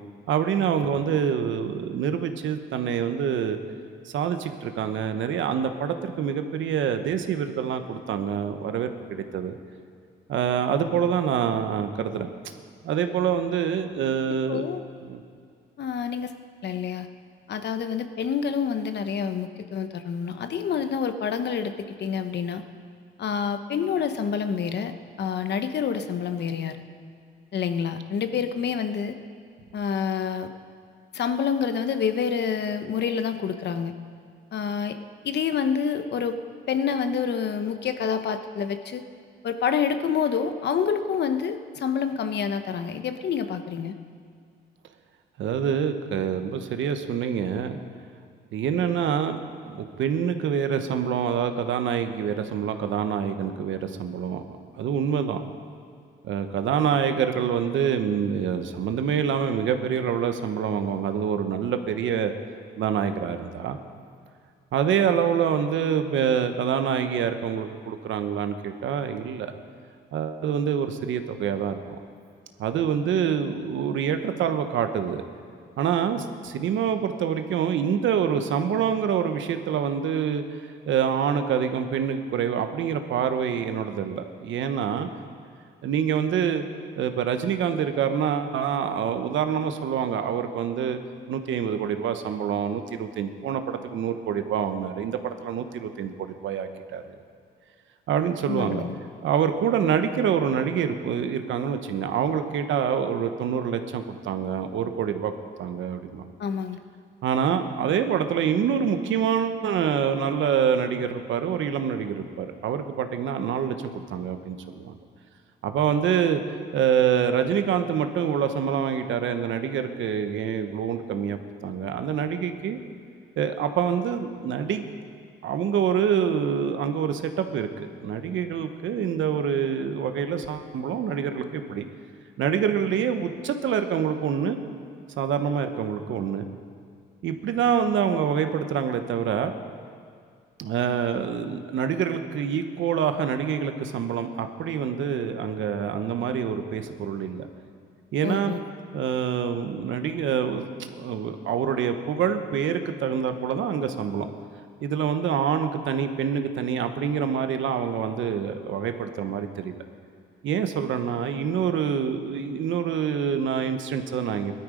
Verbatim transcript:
அப்படின்னு அவங்க வந்து நிரூபிச்சு தன்னை வந்து சாதிச்சுக்கிட்டு இருக்காங்க. நெறைய அந்த படத்திற்கு மிகப்பெரிய தேசிய விருதெல்லாம் குடுத்தாங்க. வரவேற்பு கிடைத்தது. அ அதுபோல தான் நான் கருதுறேன். அதேபோல வந்து அ இப்போ ஆ நீங்க சொன்னீங்க இல்லையா? அதாவது வந்து பெண்களும் வந்து நெறைய முக்கியத்துவம் தரணும்னு. அதே மாதிரி தான் ஒரு படங்கள் எடுத்துக்கிட்டீங்க அப்டின்னா, ஆ பெண்ணோட சம்பளம் வேற, ஆ நடிகரோட சம்பளம் வேறையா இருக்கு. இல்லைங்களா? ரெண்டு பேருக்குமே வந்து ஆ சம்பளம்ங்கிறது வந்து வெவ்வேறு முறையில தான் குடுக்குறாங்க. ஆ இதே வந்து ஒரு பெண்ண வந்து ஒரு முக்கிய கதாபாத்திரத்தில வச்சு ஒரு படம் எடுக்கும்போதோ, அவங்களுக்கும் வந்து சம்பளம் கம்மியா தான் தராங்க. இத எப்படி நீங்க பார்க்குறீங்க? அதாவது க ரொம்ப சரியா சொன்னீங்க. என்னன்னா, பெண்ணுக்கு வேற சம்பளம், அதாவது கதாநாயகிக்கு வேற சம்பளம், கதாநாயகனுக்கு வேற சம்பளம். அது உண்மதான். அ கதாநாயகர்கள் வந்து ம் சம்மந்தமே இல்லாம மிகப்பெரிய அளவுல சம்பளம் வாங்குவாங்க. அது ஒரு நல்ல பெரிய கதாநாயகரா இருந்தா. அதே அளவுல வந்து பெ கதாநாயகியா இருக்கவங்களுக்கு குடுக்குறாங்களான்னு கேட்டா, இல்ல. அது வந்து ஒரு சிறிய தொகையா தான் இருக்கும். அது வந்து ஒரு ஏற்றத்தாழ்வ காட்டுது. ஆனா, சினிமாவ பொறுத்தவரைக்கும் இந்த ஒரு சம்பளங்கிற ஒரு விஷயத்தில வந்து அ ஆணுக்கு அதிகம், பெண்ணுக்கு குறைவு அப்படிங்கிற பார்வை என்னோடது இல்ல. ஏன்னா, நீங்க வந்து அ இப்ப ரஜினிகாந்த் இருக்காருன்னா, அ உதாரணமா சொல்லுவாங்க. அவருக்கு வந்து ரூ. நூற்று ஐம்பது கோடி சம்பளம், நூற்று இருபத்தி ஐந்து போன படத்துக்கு ரூ. நூறு கோடி வாங்குனாரு. இந்த படத்தில ரூ. நூற்று இருபத்தி ஐந்து கோடி ஆக்கிட்டாரு. அப்படின்னு சொல்லுவாங்க. உண்மதாங்க. அவர் கூட நடிக்கிற ஒரு நடிகை இருப்பு இருக்காங்கன்னு வச்சுக்கங்க. அவங்கள கேட்டா ஒரு தொண்ணூறு லட்சம் குடுத்தாங்க, ரூ. ஒரு கோடி குடுத்தாங்க அப்படிம்பாங்க. ஆமாங்க. ஆனா, அதே படத்துல இன்னொரு முக்கியமான நல்ல நடிகர் இருப்பாரு. ஒரு இளம் நடிகர் இருப்பாரு. அவருக்கு பார்த்தீங்கன்னா, நான்கு லட்சம் குடுத்தாங்க அப்படின்னு சொல்லுவாங்க. அப்ப வந்து அ ரஜினிகாந்த் மட்டும் இவ்வளோ சம்பளம் வாங்கிட்டாரே, அந்த நடிகருக்கு ஏன் இவ்வளோண்டு கம்மியா குடுத்தாங்க? அந்த நடிகைக்கு அ அப்ப வந்து நடி அவங்க ஒரு அங்க ஒரு செட்டப் இருக்கு. நடிகைகளுக்கு இந்த ஒரு வகையில சம்பளம், நடிகர்களுக்கு இப்படி. நடிகர்கள்லயே உச்சத்துல இருக்கவங்களுக்கு ஒன்று, சாதாரணமா இருக்கவங்களுக்கு ஒன்று. இப்படி தான் வந்து அவங்க வகைப்படுத்துறாங்களே தவிர, அ நடிகர்களுக்கு ஈக்குவலாக நடிகைகளுக்கு சம்பளம் அப்படி வந்து அங்க அந்த மாரி ஒரு பேசு பொருள் இல்ல. ஏன்னா, ஓஹோ! அ நடிக அவருடைய புகழ், பெயருக்கு தகுந்தாற்போல தான் அங்க சம்பளம். இதுல வந்து ஆணுக்கு தனி, பெண்ணுக்கு தனி அப்படிங்கிற மாரிலாம் அவங்க வந்து வகைப்படுத்துற மாரி தெரியல. ஏன் சொல்றேன்னா, இன்னொரு இன்னொரு நான் இன்ஸ்டன்ஸ நான் இங்க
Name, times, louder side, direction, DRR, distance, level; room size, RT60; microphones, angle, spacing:
voice 1, 0.3-3.6 4.0-9.5 10.3-12.3 12.8-14.7 15.0-15.2 45.4-47.8 48.5-49.4 49.6-55.4 56.2-62.3 62.8-63.8 64.7-69.6 70.1-72.0 72.6-75.2 75.8-80.4 80.9-85.1 85.8-86.6 87.0-91.0 91.3-97.2 98.1-98.8 99.2-105.3 105.6-106.3 107.2-115.0 115.6-116.4 116.7-122.8 123.4-124.9 125.4-131.9 132.4-134.6 135.2-136.5 137.2-139.5 140.6-147.5 148.1-148.5 148.9-154.3 154.8-159.8 160.4-164.6, right 8 dB, 75° right, 8 dB, 1.1 m, -26 dB
voice 2, 14.5-14.8 15.8-16.3 16.6-17.1 17.5-22.6 23.2-26.8 27.5-29.2 29.7-30.5 31.1-33.9 34.5-35.0 35.2-36.4 36.7-39.0 39.4-43.9 98.5-98.9 106.4-106.8 148.2-148.6, left 7 dB, 60° left, 9 dB, 1.0 m, -27 dB
18.0 x 12.5 x 5.1 m, 2.2 s
cardioid pair, 90°, 20 cm